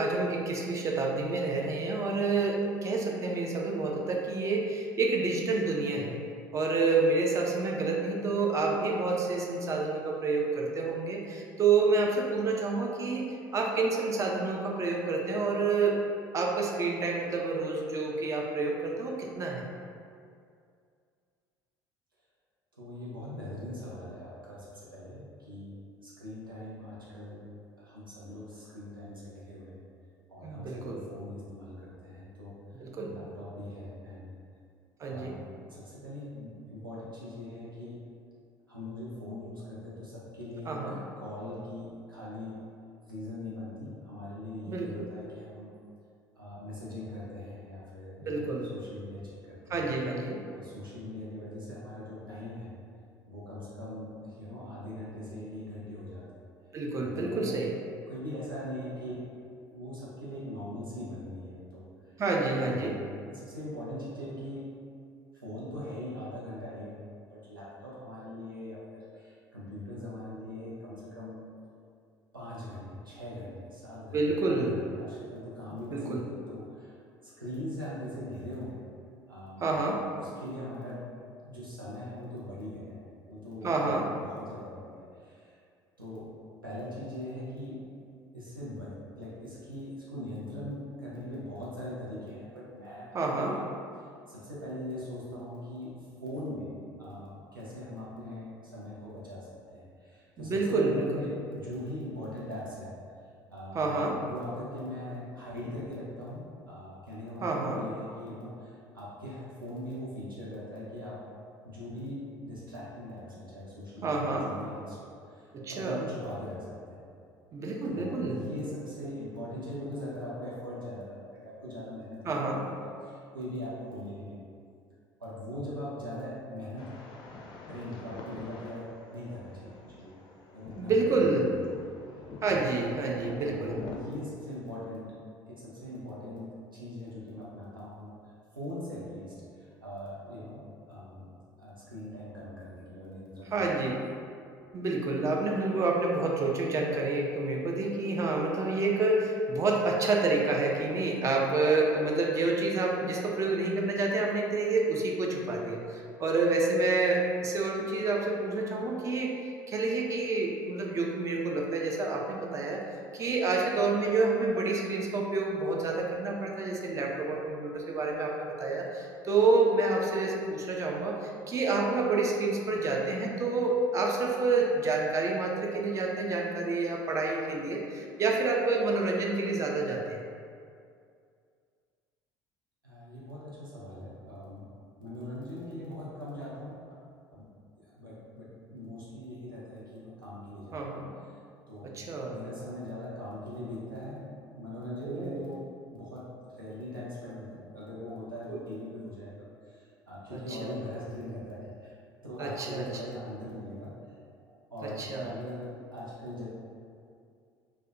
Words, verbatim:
आज हम इक्कीसवीं शताब्दी में रह रहे हैं और कह सकते हैं मेरे हिसाब से बहुत हद तक कि ये एक डिजिटल दुनिया है और मेरे हिसाब से मैं गलत नहीं हूँ तो आप भी बहुत से संसाधनों का प्रयोग करते होंगे। तो मैं आपसे पूछना चाहूँगा कि आप किन संसाधनों का प्रयोग करते हैं और आपका स्क्रीन टाइम मतलब रोज़ जो कि आप प्रयोग करते हो वो कितना है? तो ये बहुत बेहतरीन सवाल है आपका सबसे पहले कि स्क्रीन टाइम आजकल हम सभी लोग स्क्रीन टाइम से घिरे हुए हैं और हम सभी लोग बिल्कुल, फ़ोन इस्तेमाल करते हैं तो बिल्कुल। लैपटॉप भी है एंड हाँ जी। अ, सबसे पहली इम्पॉर्टेंट चीज़ ये है कि हम लोग जब फ़ोन यूज़ करते हैं तो सबके लिए हाँ, एक हाँ। कॉल की खाली रीज़न नहीं बनती। हमारे लिए ये भी बिल्कुल, होता है कि हम अ, मैसेजिंग करते हैं या फिर इधर-उधर बिल्कुल। सोशल मीडिया चेक करते हाँ हैं। जी, हाँ जी। और सोशल मीडिया की वजह से हमारा जो टाइम है, वो कम से कम यू नो आधे घंटे से एक घंटे हो जाते हैं। बिल्कुल, बट वो बिल्कुल सही। कोई भी ऐसा नहीं है कि वो सबके लिए एक नॉर्मल सी बन गई है। तो हाँ जी, हाँ जी। अ, सबसे इम्पोर्टेंट चीज़ है कि फ़ोन तो है ही आधा घंटा है ही, बट लैपटॉप हमारे लिए या फिर कंप्यूटर्स हमारे लिए कम से कम पाँच घंटे, छह घंटे, सात घंटे बिल्कुल, क्योंकि आजकल हम लोग काम भी तो बिल्कुल। सीखते हैं, तो स्क्रीन से आप जैसे घिरे हुए हैं अ, हाँ, हाँ। उसके लिए हमारा जो समय है वो तो बढ़ ही गया है, वो तो हाँ, हाँ। बहुत ज़्यादा बढ़ गया है। तो पहला चीज़ ये है कि इससे बच लाइक इसकी इसको नियंत्रण करने के लिए बहुत सारे तरीके हैं, बट मैं हाँ, हाँ। अ, सबसे पहले ये सोचता हूँ कि फ़ोन में अ, कैसे हम अपने समय को बचा सकते हैं। तो सबसे बिल्कुल, बिल्कुल। पहले जो भी इम्पोर्टेंट ऐप्स हैं अ, हाँ, हाँ। वो आकर के मैं हाइड करके रखता हूँ। अ, कहने का हाँ, मतलब हाँ। ये है कि यू नो आपके ह फ़ोन में वो फ़ीचर रहता है कि आप जो भी डिस्ट्रैक्टिंग ऐप्स हैं, चाहे सोशल हाँ, मीडिया, हाँ। जो भी ऐप्स हो, आप अच्छा। उनको छुपा के रख सकते हैं। बिल्कुल, तो बिल्कुल। ये सबसे इम्पोर्टेंट चीज़ है बिकॉज़ अगर आपका एफ़र्ट ज़्यादा अगर आपको ज़्यादा मेहनत हाँ, करनी हाँ। पड़ती है, कोई भी ऐप खोलने के लिए और वो जब आप ज़्यादा मेहनत करेंगे तो आपको लगेगा कि यार नहीं करना चाहिए मुझे ये, तो मैं उसको बिल्कुल। छोड़ देता हूँ। हाँ जी, हाँ जी, बिल्कुल। तो ये सबसे इम्पोर्टेंट एक सबसे इम्पोर्टेंट चीज़ है जो कि मैं अपनाता हूँ, फ़ोन से at least a, you know um, a, screen time कम करने के लिए और नियंत्रण हाँ करने के जी। लिए। बिल्कुल, आपने बिल्कुल आपने बहुत रोचक जानकारी एक तो मेरे को दी कि हाँ, मतलब ये एक बहुत अच्छा तरीका है कि नहीं आप अ, मतलब जो चीज़ आप जिसका प्रयोग नहीं करना चाहते आपने एक तरीके उसी को छुपा दिया। और वैसे मैं इससे और भी चीज़ आपसे पूछना चाहूँगा कि कह लीजिए कि मतलब जो कि मेरे को लगता है जैसा आपने बताया कि आज के दौर में जो है हमें बड़ी स्क्रीन्स का उपयोग बहुत ज़्यादा करना पड़ता है, जैसे लैपटॉप और कंप्यूटर्स के बारे में आपने बताया। तो मैं आपसे वैसे पूछना चाहूँगा कि आप अगर बड़ी स्क्रीन्स पर जाते हैं तो आप सिर्फ़ जानकारी मात्र के लिए जाते हैं, जानकारी या पढ़ाई के लिए या फिर आप मनोरंजन के लिए ज़्यादा जाते हैं? अ, ये बहुत अच्छा सवाल है। अम, मनोरंजन के लिए बहुत कम जाता हूँ अ, बट बट मोस्टली यही रहता है कि मैं काम के लिए हाँ, जाता हूँ। हाँ। तो अच्छा, मेरा समय ज़्यादा काम के लिए बीतता है। मनोरंजन के लिए तो बहुत रेयरली टाइम स्पेंड होता है। अगर वो होता है तो टीवी पे हो जाएगा अ, क्योंकि और अच्छा, भी बड़ा स्क्रीन रहता है, तो आपको अच्छा, वो अच्छा, थोड़ा-सा अंतर मिलेगा। और अच्छा। अगर आजकल जैसे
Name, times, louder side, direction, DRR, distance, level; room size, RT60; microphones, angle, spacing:
voice 1, 0.0-6.2 6.5-13.2 13.5-16.0 16.3-19.7 30.4-31.1 32.8-33.1 35.0-35.4 40.7-41.0 44.7-45.1 48.3-48.7 49.7-50.4 56.7-57.7 62.2-63.0 74.1-74.7 75.9-76.2 79.6-80.0 83.6-84.1 93.1-93.6 100.4-101.3 103.7-104.2 107.4-107.8 114.0-114.5 115.5-116.0 117.5-118.4 122.3-122.6 130.8-131.5 132.4-133.8 143.5-144.0 144.7-162.8 163.1-180.2 190.7-191.1 191.8-192.4 195.0-195.4 198.5-198.6 200.3-200.8 202.4-202.8 204.8-205.3, right 3 dB, 30° right, 0 dB, 0.4 m, -28 dB
voice 2, 22.7-25.8 26.0-27.5 27.8-29.8 30.3-32.5 33.0-34.3 35.1-38.0 38.7-42.6 43.1-45.7 46.4-49.9 50.5-52.7 53.3-56.2 57.0-57.6 58.1-59.3 59.7-61.8 62.6-64.6 65.3-67.0 67.3-71.4 72.3-76.9 77.2-78.8 79.3-79.7 80.2-81.0 81.4-85.6 86.0-86.3 86.6-87.8 88.3-88.9 89.2-93.7 94.3-95.9 96.2-96.7 97.0-102.9 103.5-111.2 111.6-117.0 117.8-124.4 125.2-126.9 127.7-130.2 130.5-131.9 132.5-132.6 133.4-135.0 135.5-138.1 138.5-141.3 141.6-143.6 182.8-184.6 185.0-186.8 187.3-187.4 188.0-191.3 191.7-191.9 192.3-195.6 195.9-196.3 196.5-201.9 202.2-203.9 204.7-206.5, left 1 dB, 90° right, -8 dB, 0.5 m, -41 dB
sound 1, 126.8-134.0, left 3 dB, 45° left, 0.4 m, -46 dB
2.5 x 2.1 x 2.5 m, 2.3 s
figure-of-eight pair, 60°, 11 cm